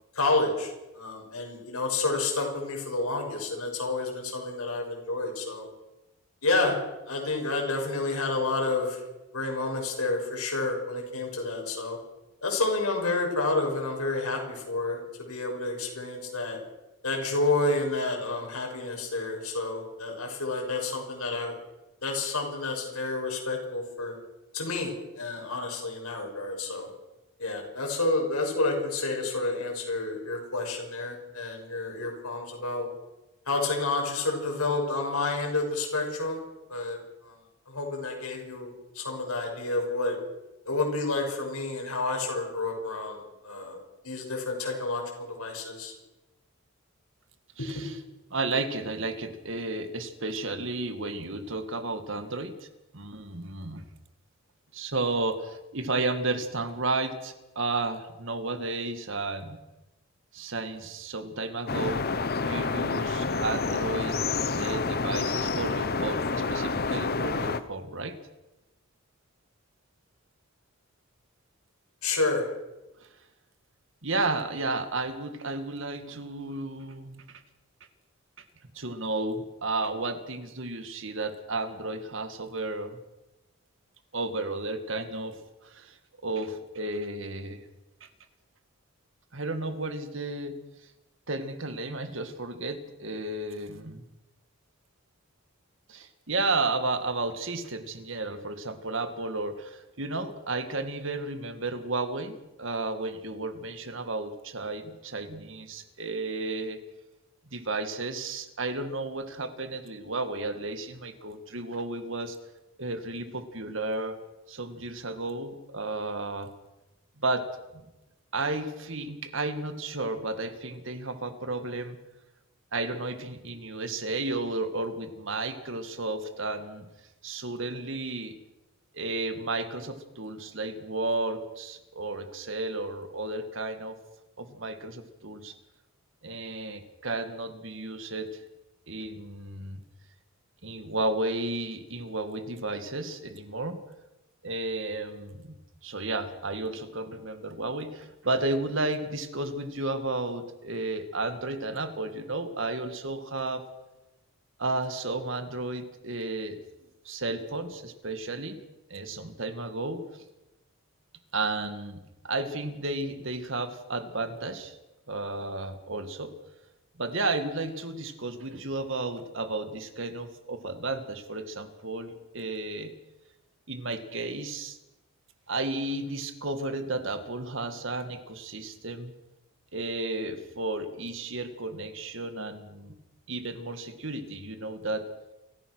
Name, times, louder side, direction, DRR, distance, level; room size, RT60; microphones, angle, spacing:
voice 1, 0.1-5.7 6.4-6.8 7.1-9.0 9.3-12.0 12.4-16.6 17.0-21.6 22.0-24.1 24.5-26.9 27.4-32.9 33.5-36.4 36.7-37.0 37.2-37.4 37.7-40.2 40.7-43.8 44.0-45.9 47.6-47.8 72.0-72.5, left 3 dB, 90° left, 1 dB, 6.4 m, -29 dB
voice 2, 47.6-48.0 48.3-52.7 52.9-53.8 54.7-59.6 60.3-62.0 62.4-64.2 64.5-68.2 74.0-77.4 78.7-83.0 84.1-86.0 86.2-87.6 88.0-88.1 89.3-90.6 91.3-94.0 95.9-106.8 107.5-112.4 112.8-114.2 114.5-116.5 117.2-117.4 117.7-117.9 118.3-122.0 122.7-126.9 127.2-128.3 128.9-134.0 134.4-135.5 136.2-138.4 138.9-139.8 140.6-143.8 144.4-145.6 145.8-153.6 154.6-156.6 157.1-158.6 158.9-160.0 161.3-164.8 165.1-166.3 167.0-172.9 173.7-174.8 175.5-179.1 179.7-182.9 183.3-185.0, right 2 dB, 60° right, 9 dB, 1.9 m, -33 dB
sound 1, 61.7-67.6, left 4 dB, 45° left, 0.9 m, -28 dB
28.0 x 14.5 x 6.3 m, 1.0 s
head